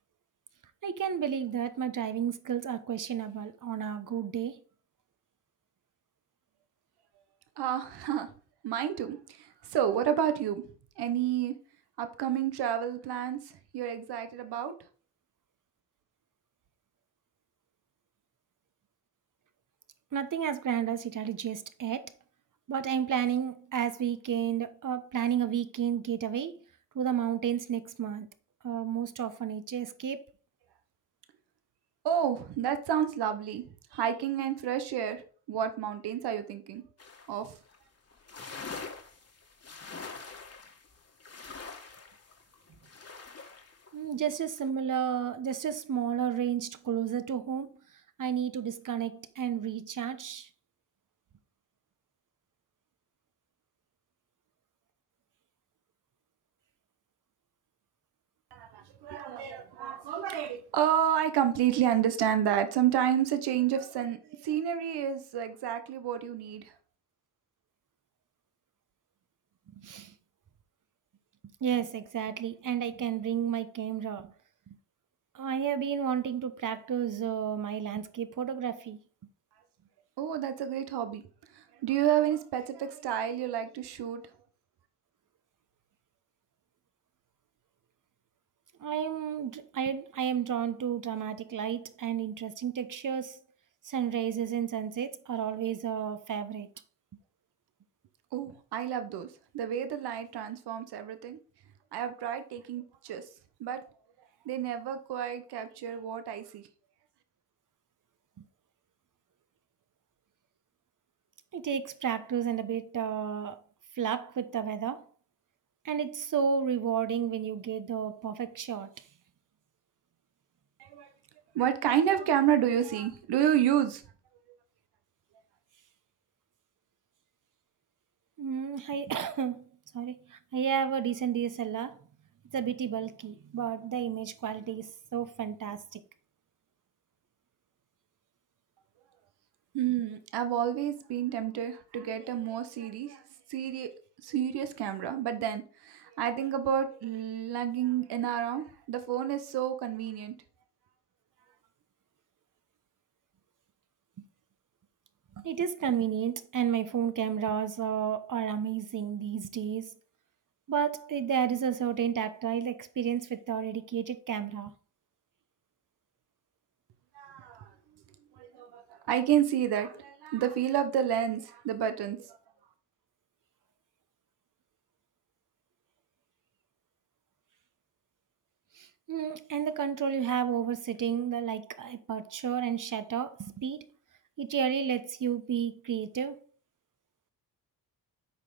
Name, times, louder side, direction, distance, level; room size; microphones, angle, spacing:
voice 1, 0.8-4.6 20.1-22.1 22.7-26.6 26.9-28.3 28.6-30.2 43.9-47.7 48.2-50.5 69.7-70.1 71.6-74.3 74.7-74.8 75.3-79.0 88.8-93.4 93.8-96.7 108.4-108.5 111.5-113.6 114.0-115.0 115.8-118.9 128.4-129.6 129.9-132.0 132.5-136.0 155.4-159.9 160.7-164.7 178.8-183.8 184.4-186.4, right 8 dB, 50° right, 1.0 m, -32 dB
voice 2, 7.6-8.3 8.6-10.6 11.0-11.5 12.0-13.4 13.7-14.7 32.0-33.6 33.9-35.2 35.5-36.8 37.3-37.6 58.5-66.6 80.2-81.2 81.6-84.2 98.3-99.3 99.5-101.4 101.9-103.2 103.6-103.8 104.5-106.6 120.8-121.1 121.5-124.0 139.7-143.2 143.5-143.9 144.2-150.3 167.1-167.7 168.4-172.3, right 10 dB, 75° right, 1.0 m, -30 dB
sound 1, 37.0-37.4 37.7-37.8 38.1-43.9 44.3-44.7, left 4 dB, 35° left, 1.8 m, -45 dB
8.2 x 5.0 x 3.9 m
supercardioid pair, 55°, 40 cm